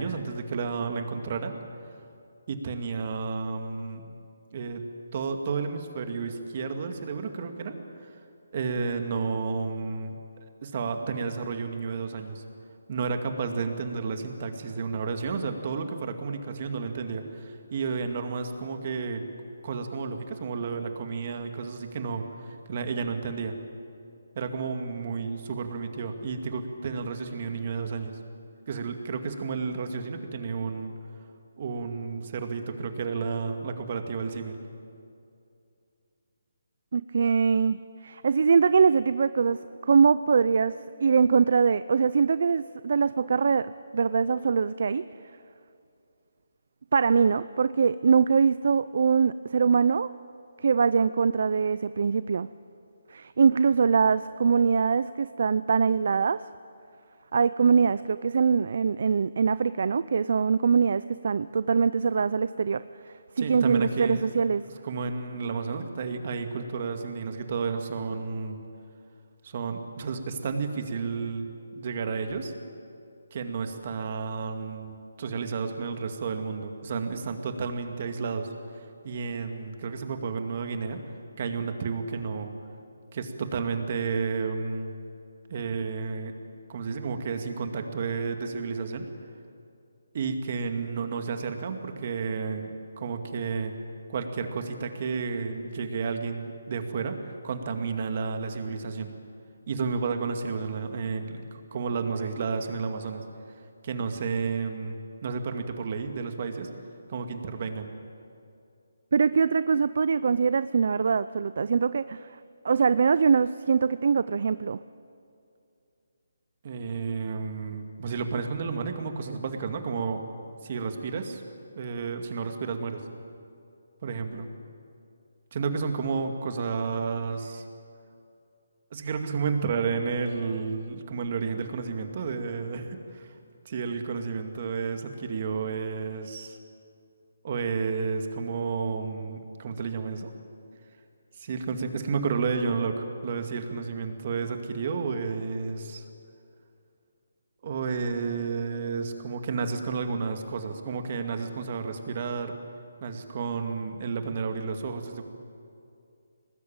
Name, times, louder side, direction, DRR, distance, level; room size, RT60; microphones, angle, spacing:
voice 1, 0.0-1.5 2.5-4.0 4.5-4.8 5.1-7.8 8.0-8.1 8.5-10.2 10.6-12.4 12.9-19.2 19.6-23.6 24.4-28.2 28.7-30.9 31.6-34.6 63.4-64.2 64.8-68.6 69.4-71.5 71.7-72.5 73.3-78.5 78.7-81.0 81.4-82.5 83.1-84.9 85.5-86.3 86.7-89.1 90.1-93.7 94.1-97.2 97.4-99.1 99.7-103.2 103.8-106.7 107.1-107.9 116.6-120.2 120.6-121.4 121.8-123.0 124.0-124.5 125.5-127.6 128.9-133.3 133.7-136.6 137.4-140.3 141.4-146.1 147.6-152.5 153.0-155.2, right 5 dB, 40° right, 6 dB, 2.3 m, -31 dB
voice 2, 36.9-37.8 38.0-39.6 39.9-40.7 41.0-45.0 46.9-50.1 50.6-52.5 53.1-56.4 57.3-64.6 109.1-112.3 112.6-114.8, right 5 dB, 55° right, 15 dB, 0.5 m, -23 dB
24.0 x 19.5 x 8.9 m, 2.5 s
hypercardioid pair, 165°, 0 cm